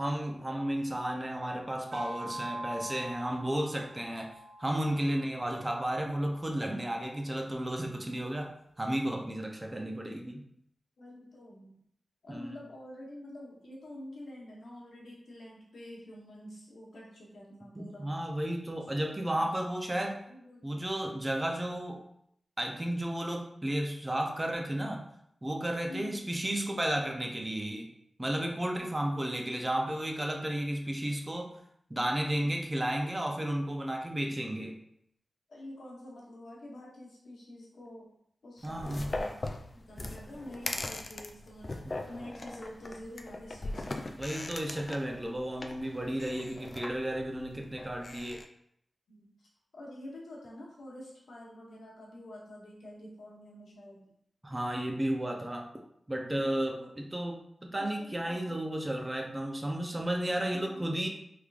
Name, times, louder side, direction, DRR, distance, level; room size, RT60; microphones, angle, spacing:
voice 1, 0.0-4.3 4.6-10.4 12.3-12.5 17.8-20.2 20.6-22.0 22.6-25.0 25.4-27.9 28.2-31.5 31.9-34.8 38.6-39.1 44.2-48.4 54.4-55.7 56.1-57.4 57.7-61.1, right 1 dB, 20° right, 2 dB, 0.5 m, -33 dB
sound 1, 1.9-6.5, right 1 dB, 75° right, 1.3 m, -44 dB
voice 2, 5.1-5.4 11.0-11.8 12.2-18.1 19.3-19.6 20.2-20.7 25.9-26.3 28.8-28.9 35.5-38.1 38.4-39.4 39.7-44.0 49.1-54.1 56.8-56.9 57.8-58.6 60.6-60.9, left 1 dB, 90° left, -4 dB, 1.0 m, -47 dB
sound 2, 38.6-48.4, left 2 dB, 45° left, 0.3 m, -40 dB
3.6 x 3.1 x 2.4 m, 0.72 s
wide cardioid pair, 70°, 0 cm